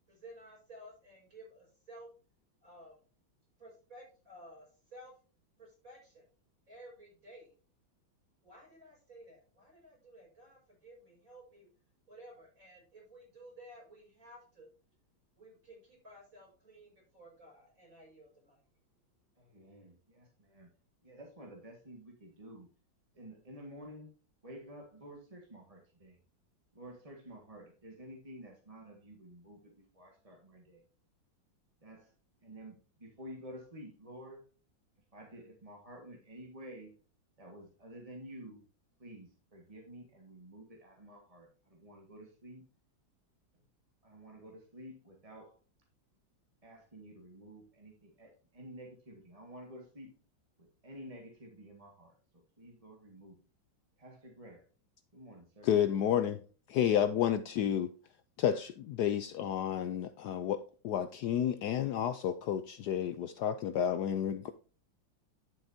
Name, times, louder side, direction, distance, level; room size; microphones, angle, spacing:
voice 1, 0.1-2.1 2.6-3.0 3.6-5.1 5.6-6.2 6.7-7.5 8.4-11.7 12.1-14.7 15.4-18.6, right 1 dB, 45° right, 5.6 m, -54 dB
voice 2, 19.4-20.7 21.0-22.7 23.1-24.1 24.4-26.2 26.7-30.8 31.8-32.1 32.4-34.5 35.1-37.0 37.4-38.6 39.0-42.7 44.0-45.6 46.6-50.1 50.6-53.4 54.0-54.6 55.1-55.7, equal, 20° right, 1.6 m, -51 dB
voice 3, 55.6-56.4 56.7-57.9 58.4-64.5, left 9 dB, 70° left, 1.0 m, -31 dB
10.5 x 7.8 x 2.7 m
omnidirectional pair, 2.1 m